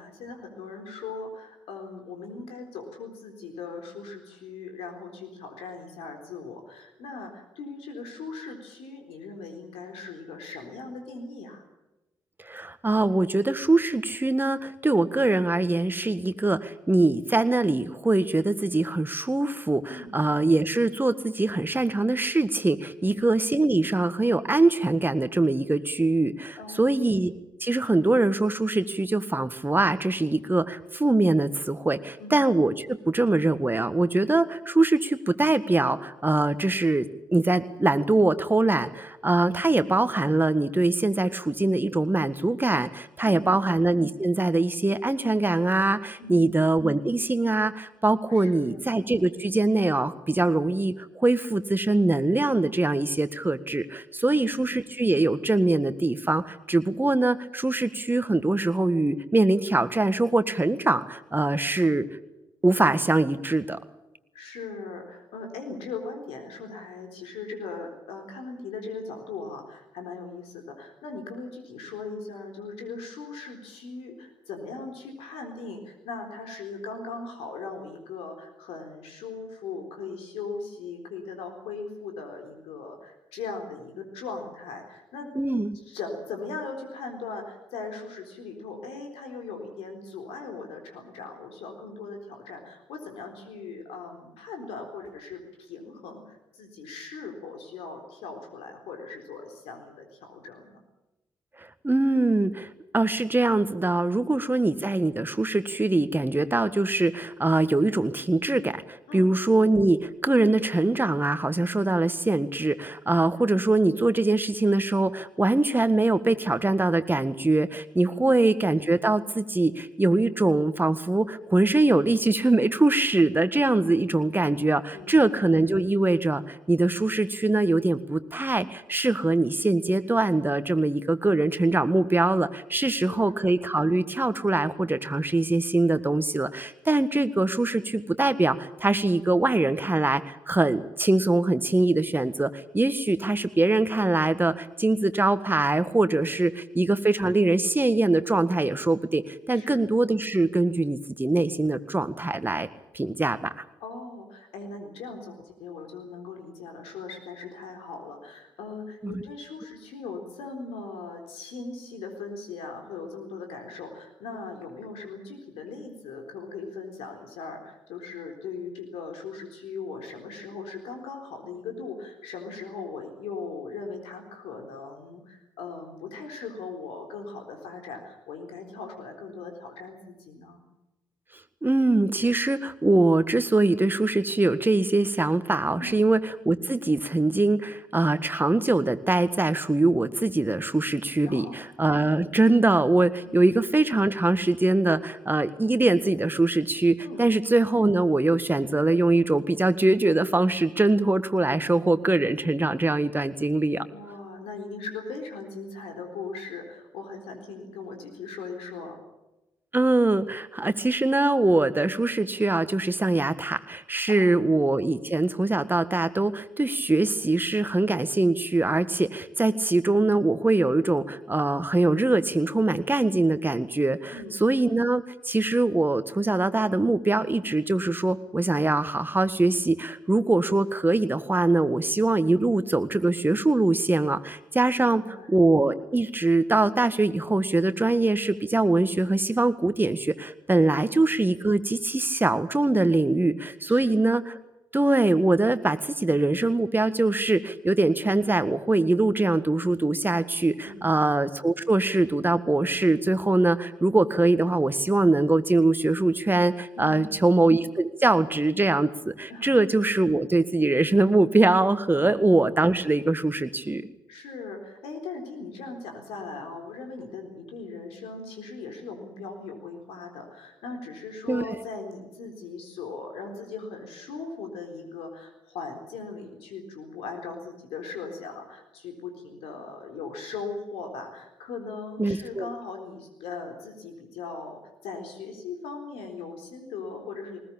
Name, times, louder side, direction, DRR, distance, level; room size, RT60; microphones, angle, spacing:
voice 1, 0.0-11.6 19.9-20.1 23.0-23.2 26.6-27.1 32.2-32.4 43.2-43.6 46.2-46.5 48.3-48.8 54.3-54.7 64.3-85.3 85.9-100.8 109.1-109.3 118.2-118.6 124.9-125.4 132.8-133.4 149.5-149.8 153.8-180.6 185.8-186.0 191.3-191.7 193.2-193.4 197.0-197.2 203.9-209.0 214.1-214.4 224.1-224.4 234.8-235.3 243.7-244.0 250.6-250.9 256.8-257.2 259.3-259.5 261.9-262.2 264.1-287.4, left 4 dB, 75° left, 4 dB, 4.0 m, -39 dB
voice 2, 12.5-27.3 27.6-37.1 37.3-62.0 62.6-63.8 85.3-85.8 101.8-102.7 102.9-149.2 149.5-152.7 152.9-153.6 159.0-159.2 181.6-186.2 186.4-203.8 209.7-224.1 224.4-235.0 235.3-244.3 244.7-263.8 271.3-271.4 282.0-282.5, right 2 dB, 20° right, 11 dB, 1.7 m, -23 dB
20.0 x 19.0 x 8.9 m, 0.99 s
hypercardioid pair, 40°, 10 cm